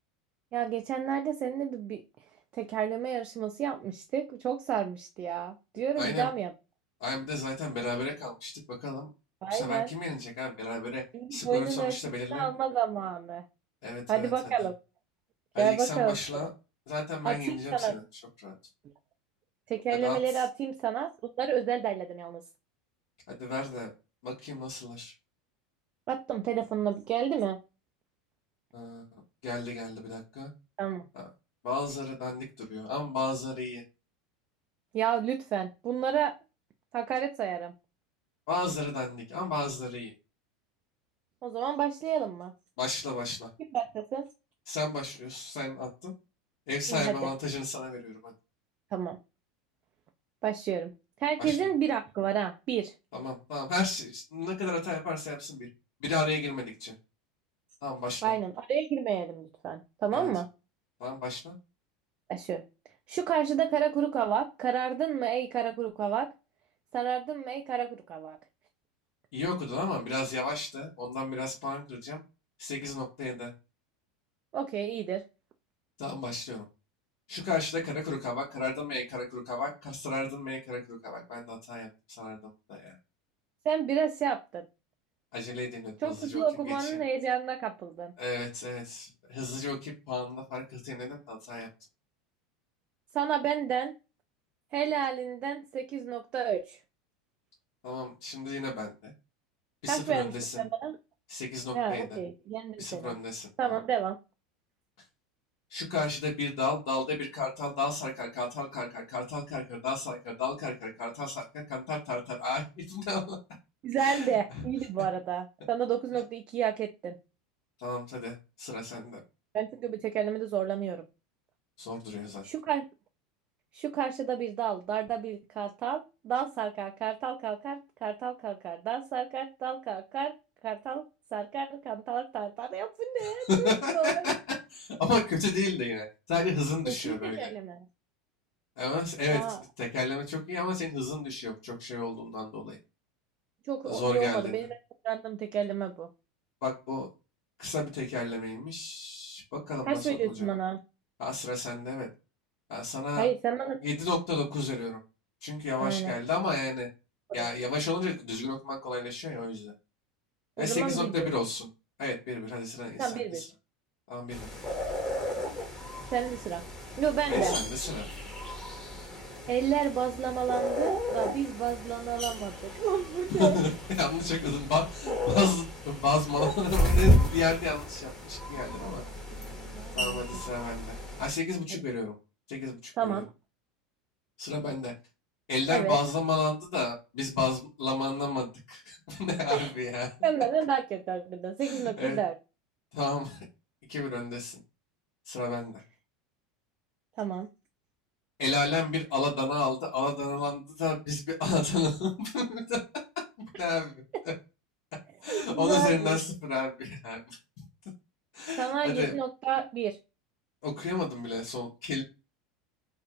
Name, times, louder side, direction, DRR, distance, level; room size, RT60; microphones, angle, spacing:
voice 1, 0.5-2.0 2.5-6.5 9.4-9.9 11.1-12.0 12.3-13.4 14.1-14.7 15.6-16.5 17.2-18.0 19.7-21.1 21.4-22.4 26.1-27.6 30.8-31.0 34.9-36.3 36.9-37.7 41.4-42.5 43.7-44.3 46.9-47.2 48.9-49.2 50.4-50.9 51.2-52.9 58.2-60.5 62.3-62.6 63.1-66.3 66.9-68.4 74.5-75.2 83.7-84.6 86.0-88.1 93.1-93.9 94.7-96.8 99.9-101.0 101.7-103.1 103.6-104.2 113.8-117.2 119.5-121.1 122.4-122.8 123.7-130.3 130.6-131.0 131.3-134.3 136.8-137.9 139.3-139.6 143.7-144.7 145.0-146.1 149.9-150.8 153.2-153.8 155.8-156.1 157.3-157.5 160.6-161.3 163.0-163.4 166.1-166.6 167.0-167.5 169.5-173.6 178.8-180.2 181.7-181.8 183.0-183.3 185.7-186.0 189.5-189.7 190.2-192.3 197.2-197.5 205.3-206.2 208.6-210.0, right 9 dB, 40° right, 5 dB, 0.4 m, -31 dB
voice 2, 6.0-6.3 7.0-8.5 8.8-9.1 9.5-11.0 11.3-12.5 13.8-14.3 15.5-16.5 16.9-18.0 18.4-18.5 20.0-20.2 23.3-23.9 24.2-25.1 28.7-29.0 29.4-30.5 31.1-31.3 31.6-33.8 38.5-40.1 42.8-43.5 44.7-46.1 46.7-48.3 51.4-51.6 53.1-55.7 56.0-56.9 57.8-58.3 60.1-60.3 61.0-61.5 69.3-72.2 72.6-73.5 76.0-76.6 77.3-81.9 82.2-82.9 85.3-86.4 86.8-86.9 88.2-91.7 97.8-99.1 99.8-100.6 101.3-102.0 102.8-103.7 105.7-113.4 114.0-114.3 117.8-119.2 121.8-122.4 133.2-137.5 138.8-142.8 143.8-144.6 146.6-147.1 147.6-150.5 151.2-152.1 152.7-153.3 153.8-155.0 155.4-156.9 157.3-159.7 160.6-161.7 162.0-163.5 164.1-164.5 167.3-168.1 173.4-173.7 174.0-179.0 179.9-180.9 181.2-182.1 182.5-183.2 184.4-184.9 185.5-190.1 191.6-192.2 192.9-193.4 193.9-194.6 195.3-195.8 198.4-202.8 203.4-203.9 205.2-207.4 208.3-209.1 210.6-212.0, left 3 dB, 65° left, -4 dB, 1.0 m, -32 dB
sound 1, 164.3-181.3, equal, 20° left, 1.0 m, -32 dB
2.5 x 2.4 x 2.8 m, 0.28 s
hypercardioid pair, 95°, 3 cm